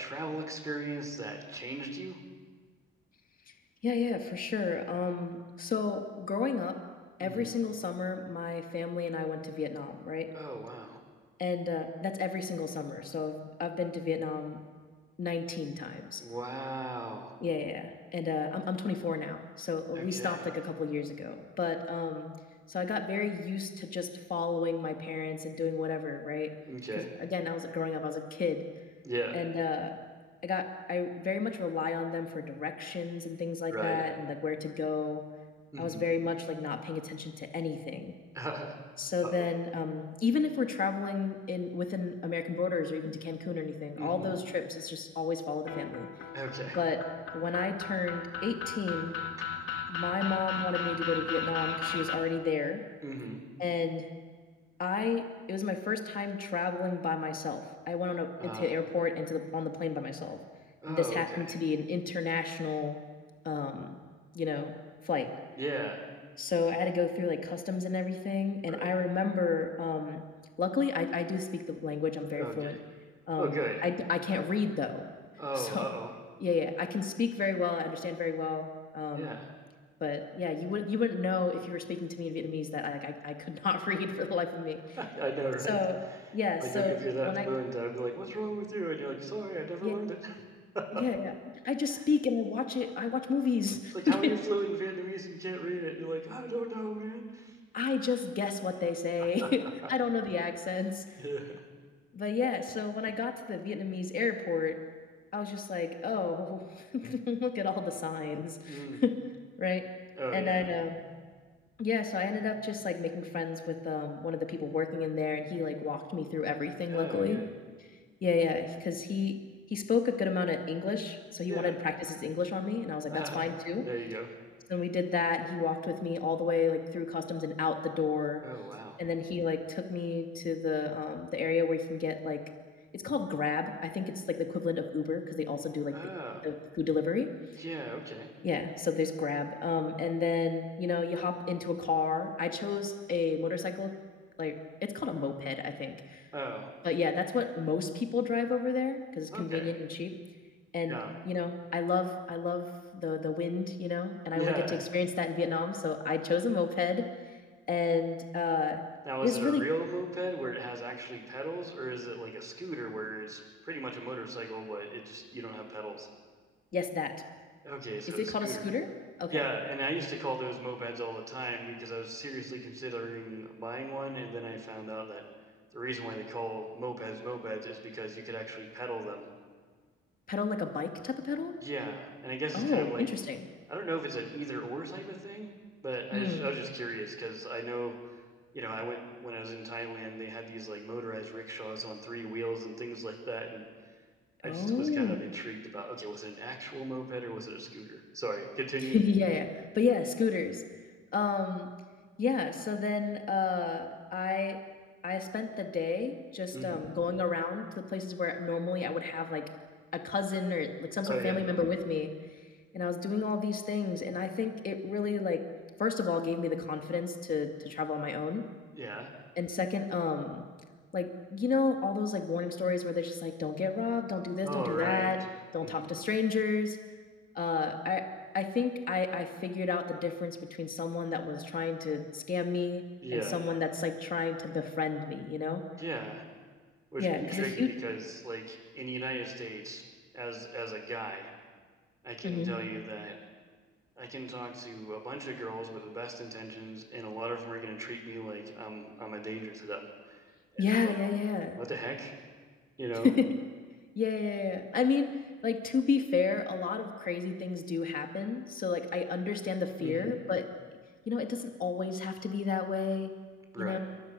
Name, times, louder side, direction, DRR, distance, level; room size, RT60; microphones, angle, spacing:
voice 1, 0.0-2.2 7.2-7.6 10.3-11.0 16.2-17.3 19.9-20.5 26.7-27.1 29.0-29.4 33.7-34.1 35.7-36.0 38.3-38.8 39.2-39.5 44.0-44.3 46.3-46.8 53.0-53.4 58.4-58.7 60.8-61.5 65.6-66.0 68.7-68.9 72.3-72.8 73.4-73.8 75.4-76.1 79.1-79.5 84.9-85.8 86.6-90.4 90.7-91.0 91.9-92.1 93.9-97.6 99.4-99.5 99.8-99.9 101.2-101.6 108.7-109.0 110.2-110.6 116.9-117.5 121.5-121.7 123.1-123.5 123.8-124.3 128.4-129.0 135.9-136.4 137.6-138.3 146.3-146.7 149.3-149.7 150.9-151.1 154.3-154.8 159.0-166.1 167.6-168.6 169.3-175.3 175.7-179.3 181.6-183.1 183.7-185.5 185.8-188.2 188.5-193.6 194.4-199.0 206.5-206.8 211.1-211.4 218.7-219.1 224.4-225.1 225.6-225.9 233.0-233.4 235.8-236.2 236.9-239.8 240.1-241.3 242.0-243.2 244.0-250.3 250.5-250.9 251.6-252.1 252.8-253.1 259.8-260.1 263.5-263.8, right 1 dB, 15° right, 5 dB, 5.4 m, -37 dB
voice 2, 3.8-6.7 7.2-10.3 11.4-14.6 15.2-16.2 17.4-22.3 22.7-26.5 27.0-28.6 29.3-29.9 30.4-35.2 35.8-38.1 39.0-46.1 46.7-47.0 47.3-49.1 49.9-52.8 53.6-54.1 54.8-60.4 60.9-63.0 63.4-64.0 64.3-64.7 65.0-65.3 66.4-70.2 70.6-72.8 73.3-75.0 75.5-75.9 76.4-79.4 80.0-85.0 85.7-86.0 86.3-87.0 87.2-87.5 89.8-89.9 91.0-91.3 91.6-94.2 97.7-99.6 99.9-101.2 102.1-104.8 105.3-109.1 109.6-109.8 110.3-111.0 111.8-117.4 118.2-119.4 119.7-123.8 124.7-128.4 129.0-132.4 132.9-136.0 136.4-137.3 137.5-137.6 138.4-143.9 144.4-144.6 144.8-146.3 146.8-150.1 150.7-151.0 151.3-157.4 157.7-158.8 159.2-159.6 166.7-167.1 168.2-168.9 169.2-169.4 180.3-181.6 182.5-183.5 186.1-186.5 194.4-195.2 198.9-200.6 201.1-201.7 202.2-204.6 205.0-209.5 209.9-212.1 212.7-215.4 215.8-218.4 219.4-220.5 220.9-225.2 225.5-226.8 227.3-228.0 228.3-232.8 233.1-235.6 237.0-237.7 242.2-242.5 250.6-251.6 253.0-253.3 254.0-255.1 255.4-260.5 261.1-263.1 263.6-263.8, left 5 dB, 45° left, 4 dB, 2.2 m, -32 dB
sound 1, 45.7-52.2, left 8 dB, 85° left, 2.9 m, -36 dB
27.5 x 24.0 x 6.8 m, 1.5 s
cardioid pair, 90°, 20 cm